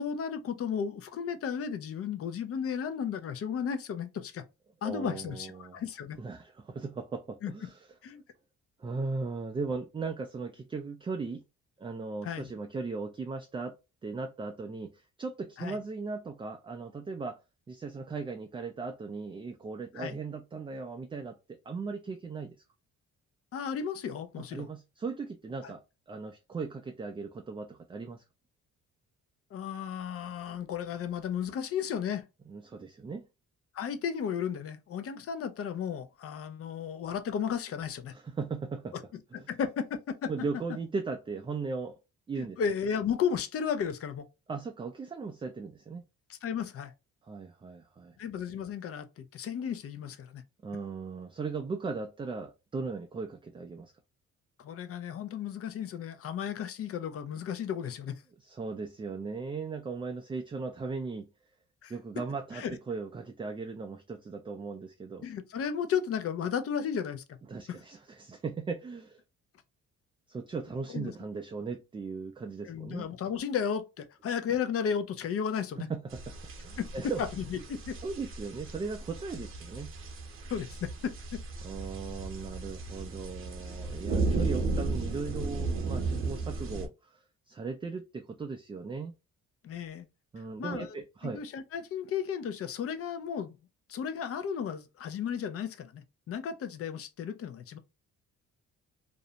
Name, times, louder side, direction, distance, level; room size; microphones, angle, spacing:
voice 1, 0.0-4.4 4.8-6.2 7.4-7.5 8.0-8.2 12.2-12.5 15.6-15.8 19.9-20.2 23.5-24.7 25.6-25.7 29.5-32.2 33.7-38.1 39.3-40.3 42.4-44.3 46.3-46.9 48.2-50.4 54.6-58.2 61.8-61.9 62.5-62.7 65.2-67.2 70.9-71.1 72.6-75.9 76.8-76.9 77.4-78.0 80.5-81.4 89.6-90.1 90.6-90.9 91.2-93.6 93.9-97.8, left 7 dB, 50° left, 0.5 m, -34 dB
voice 2, 4.8-5.8 6.2-7.8 8.8-11.4 11.8-13.8 14.0-17.4 17.7-22.6 24.4-28.2 32.5-33.2 38.1-39.0 40.3-42.0 42.3-42.6 44.5-46.0 47.2-48.2 50.6-53.9 58.5-61.3 61.9-65.3 67.5-69.2 70.3-73.1 75.9-76.3 76.6-77.3 78.0-79.9 81.6-87.2 87.5-89.2 90.3-91.4, right 4 dB, 15° right, 0.3 m, -38 dB
sound 1, 76.1-86.9, right 3 dB, 45° right, 0.8 m, -35 dB
2.5 x 2.0 x 2.7 m
cardioid pair, 90°, 30 cm